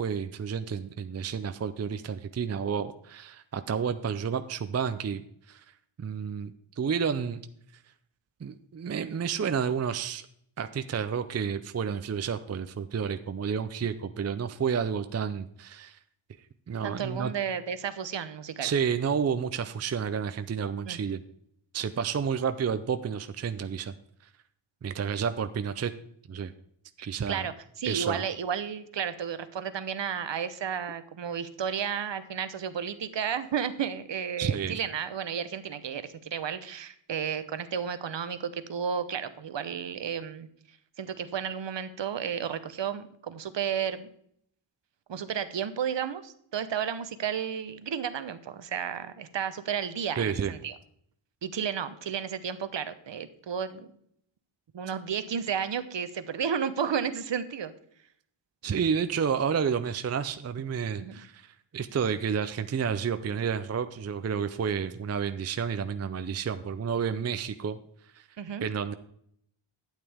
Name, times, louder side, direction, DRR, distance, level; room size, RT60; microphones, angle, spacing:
voice 1, 0.0-5.6 6.0-7.4 8.4-10.3 10.6-16.0 16.7-17.3 18.6-21.2 21.7-23.9 24.8-25.9 26.3-26.5 27.0-27.4 27.9-28.2 34.4-34.8 50.2-50.5 58.6-67.8 68.2-68.3 68.6-68.9, right 7 dB, 35° right, 10 dB, 0.4 m, -30 dB
voice 2, 16.8-18.7 20.8-21.0 27.0-40.5 41.0-44.1 45.1-50.7 51.4-53.9 54.7-57.7 61.0-61.1 68.4-68.6, right 7 dB, 60° right, 12 dB, 0.9 m, -32 dB
11.5 x 9.2 x 3.4 m, 0.67 s
wide cardioid pair, 160°, 49 cm